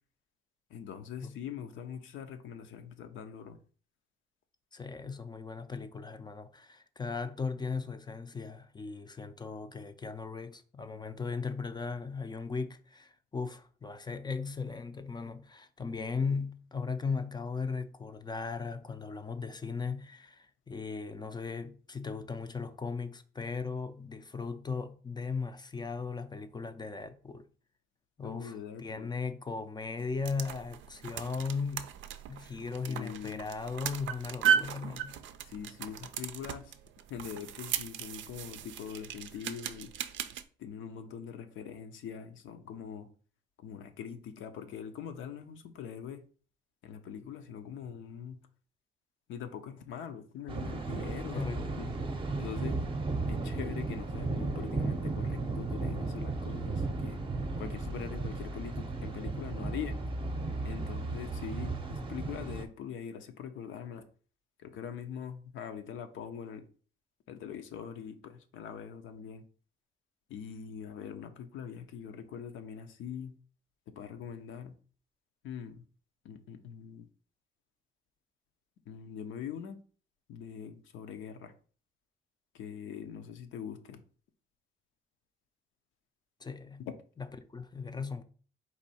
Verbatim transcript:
Entonces, sí, me gusta mucho esa recomendación que me estás dando, bro. Sí, son muy buenas películas, hermano. Cada actor tiene su esencia y siento que Keanu Reeves, al momento de interpretar a John Wick, uff, lo hace excelente, hermano. También, ahora que me acabo de recordar cuando hablamos de cine, eh, no sé si te gustan mucho los cómics, pero disfruto demasiado las películas de Deadpool. Uh, Uf, de Deadpool. tiene comedia, acción, giros Sí, inesperados, es una locura, hermano. sí, sí, esas películas de Deadpool sí son como tipo doble sentido y tienen un montón de referencias y son como, como una crítica, porque él como tal no es un superhéroe en la película, sino como un... Ni tampoco es malo, es como un antihéroe. Correcto. Entonces, es chévere que no sea como políticamente correcto, que le dejen hacer las cosas que cualquier superhéroe, cualquier película, en película no haría. Entonces, sí, esa película de Deadpool, y ahí, gracias por recordármela. Creo que ahora mismo, ah, ahorita la pongo en el, en el televisor y pues me la veo también. Y a ver, una película vieja que yo recuerdo también así, te puedo recomendar. Mm, mm, mm, mm, mm, Yo me vi una de sobre guerra, que no sé si te guste. Sí, las películas de guerra son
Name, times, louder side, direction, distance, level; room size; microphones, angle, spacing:
voice 1, 0.7-3.6 28.2-29.1 32.9-33.5 35.4-36.7 37.1-39.9 40.6-43.1 43.6-46.2 46.8-48.4 49.3-51.9 52.4-52.8 53.3-57.2 57.6-60.0 60.6-64.1 64.6-66.6 67.3-69.5 70.3-73.4 73.9-74.8 75.4-75.8 76.2-77.1 78.9-79.8 80.3-81.5 82.5-84.0 86.8-86.9, left 8 dB, 80° left, 0.6 m, -43 dB
voice 2, 4.7-27.5 28.2-32.0 32.3-35.2 51.3-52.0 86.4-86.8 87.2-88.2, left 4 dB, 20° left, 0.4 m, -37 dB
sound 1, 30.0-40.4, right 9 dB, 70° right, 0.4 m, -36 dB
Thunder, 50.5-62.6, right 3 dB, 25° right, 0.7 m, -35 dB
4.2 x 2.7 x 4.1 m
cardioid pair, 90°, 20 cm